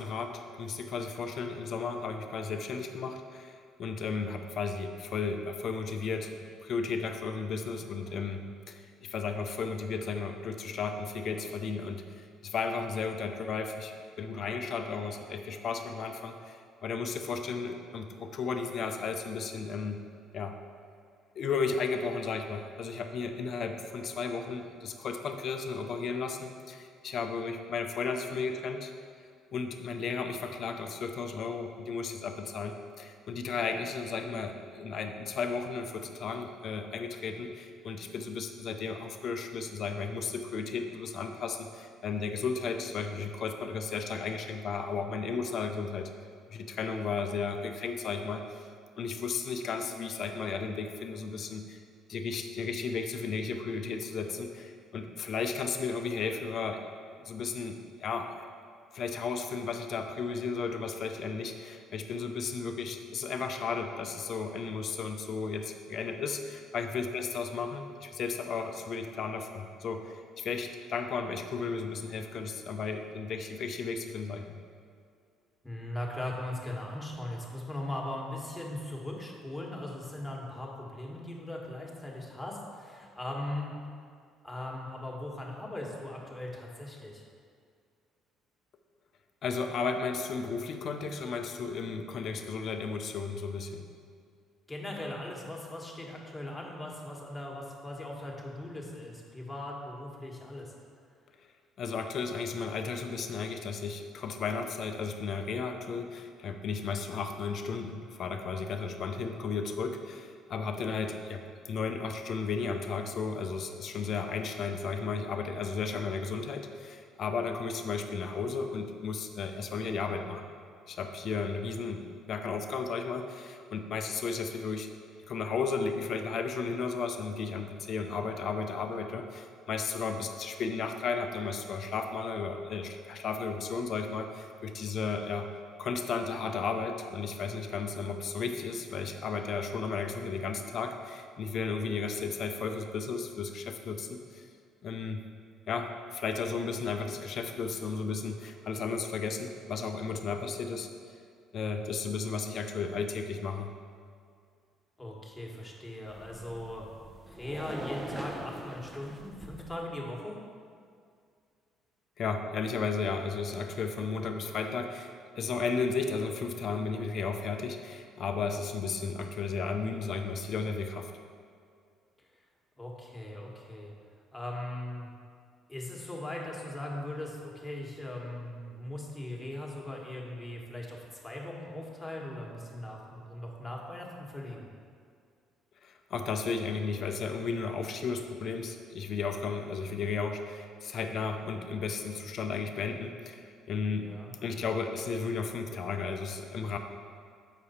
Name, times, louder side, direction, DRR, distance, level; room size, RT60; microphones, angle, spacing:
voice 1, 0.0-6.3 6.6-20.0 20.3-20.5 21.4-28.9 29.5-46.1 46.5-48.7 49.0-51.8 52.1-56.8 57.2-58.5 58.9-74.6 89.4-93.8 101.8-120.5 120.9-124.9 125.3-135.5 135.8-144.5 144.8-145.2 145.7-150.9 151.5-153.7 162.2-171.1 185.8-194.1 194.4-196.8, left 5 dB, 55° left, 6 dB, 0.5 m, -34 dB
voice 2, 75.6-83.7 84.4-87.2 94.7-100.7 151.7-152.1 155.0-156.9 157.3-160.4 172.8-173.9 174.3-175.1 175.7-184.7 194.0-194.3, left 1 dB, 15° left, -2 dB, 1.5 m, -39 dB
sound 1, 156.1-159.8, equal, 15° right, 0.8 m, -42 dB
6.6 x 4.8 x 4.3 m, 2.2 s
hypercardioid pair, 65°, 0 cm